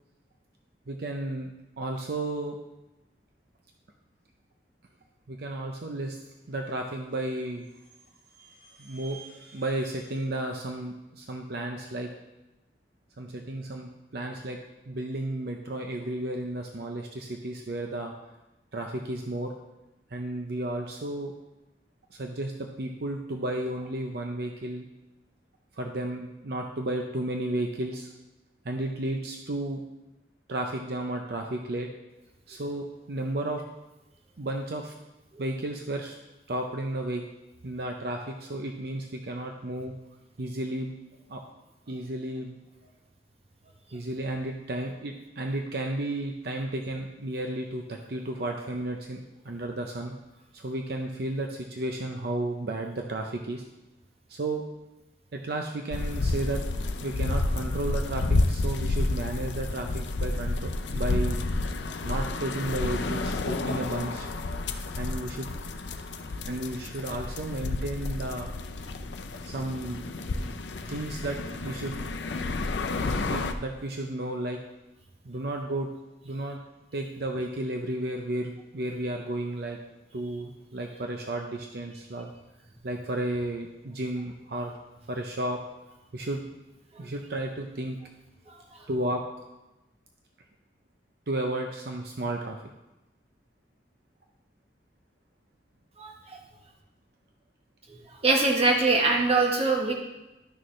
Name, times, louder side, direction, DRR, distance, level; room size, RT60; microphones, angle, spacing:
voice 1, 0.9-1.5 1.8-2.6 5.3-6.2 6.5-7.7 8.4-12.1 13.2-14.6 14.9-18.1 18.7-19.5 20.1-21.3 22.1-24.8 25.8-28.1 28.6-29.8 30.5-31.9 32.5-33.6 34.4-34.9 35.4-36.2 36.5-37.2 37.6-39.9 40.4-40.9 41.3-41.4 41.9-42.6 43.9-49.2 49.4-50.1 50.5-53.6 54.3-54.6 55.3-56.6 57.0-61.4 62.0-64.3 65.0-65.5 66.5-68.5 69.4-70.1 70.9-72.0 72.9-74.6 75.2-75.9 76.2-76.6 76.9-79.8 80.1-82.3 82.8-84.7 85.1-85.6 86.1-86.5 87.0-88.0 88.9-89.2 91.3-92.6, right 1 dB, 60° right, 3 dB, 0.7 m, -33 dB
sound 1, 55.9-73.5, left 2 dB, 90° left, 0.6 m, -30 dB
voice 2, 96.0-96.4 97.9-99.9, right 3 dB, 35° right, 1 dB, 1.1 m, -24 dB
11.0 x 6.3 x 3.2 m, 1.0 s
head